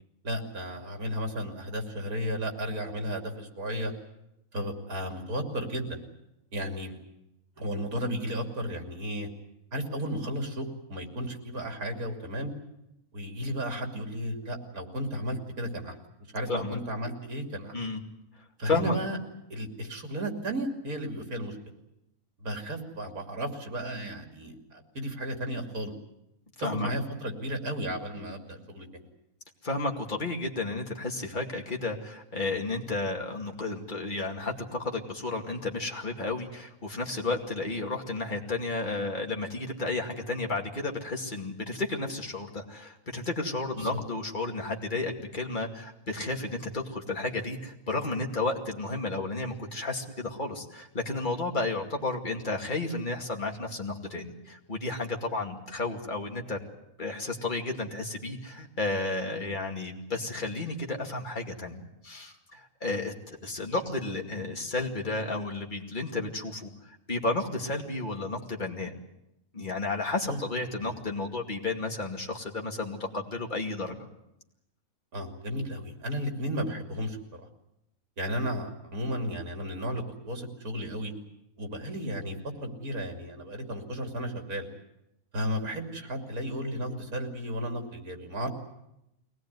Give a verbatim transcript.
لأ، ده أعملها مثلًا أهداف شهرية، لأ أرجع أعملها أهداف أسبوعية، فبابقى متوتر جدًا. يعني هو الموضوع ده بييجي لي أكتر يعني إيه، عارف أول ما أخلّص شغل وما يكونش في بقى حاجة وتمام، وييجي لي بقى حد يقول لي إيه، لأ لو كنت عملت كده كان أحسن، مش عارف لو فاهمك، كنت عملت إيه كان أحسن. إمم، فهنا فاهمك، بقى ال الشغلانة التانية هي اللي بيبقى فيها المشكلة، باخاف ما باعرفش بقى يعني أبتدي في حاجة تانية خالص، بتاخد فاهمك. معايا فترة كبيرة أوي عقبال ما أبدأ شغل تاني. فاهمك، وطبيعي جدًا إن أنت تحس فجأة كده آآ إن أنت نق ت يعني حد انتقدك بصورة أنت مش حاببها أوي، وفي نفس الوقت تلاقيه رُحت الناحية التانية آآ لمّا تيجي تبدأ أي حاجة تانية بعد كده بتحس إن بتفتكر نفس الشعور ده، بتفتكر شعور بالضبط. النقد وشعور إن حد ضايقك بكلمة، بتخاف إن أنت تدخل في الحاجة دي، برغم إن أنت وقت المهمة الأولانية ما كنتش حاسس بكده خالص، لكن الموضوع بقى يعتبر أنت خايف إن يحصل معاك نفس النقد تاني، ودي حاجة طبعًا تخوّف أو إن أنت إحساس طبيعي جدًا تحس بيه. آآ يعني بس خلّيني كده أفهم حاجة تانية، آآ الت الس النقد ال آآ السلبي ده أو اللي بي اللي أنت بتشوفه، بيبقى نقد سلبي والّا نقد بنّاء؟ يعني على حسب بُص طبيعة النقد الموضوع بيبان مثلًا الشخص ده مثلًا متقبّله بأي درجة. آه، جميل أوي. أنا الاتنين ما باحبهمش بصراحة. يعني أنا عمومًا يعني أنا من النوع اللي كنت واثق في شغلي أوي، وبقى لي يعني فترة كبيرة يعني أنا بقى لي تمنتاشر سَنة شغال، فما باحبش حد لا يقول لي نقد سلبي ولا نقد إيجابي، ما أعرفش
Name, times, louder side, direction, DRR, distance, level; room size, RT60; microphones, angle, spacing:
voice 1, 0.2-3.9 4.5-6.0 6.5-6.9 7.6-9.3 9.7-12.5 13.1-16.0 16.3-17.8 18.6-19.2 19.5-21.6 22.4-25.9 26.6-28.9 43.7-44.0 70.2-70.4 70.8-70.9 75.1-77.5 78.2-81.1 81.6-82.4 82.6-84.7 85.3-88.5, equal, 80° right, 4 dB, 3.3 m, -34 dB
voice 2, 26.6-26.9 29.6-56.6 57.0-68.9 69.5-73.9, left 2 dB, 35° left, 1 dB, 2.5 m, -32 dB
23.0 x 18.0 x 9.5 m, 0.86 s
omnidirectional pair, 1.5 m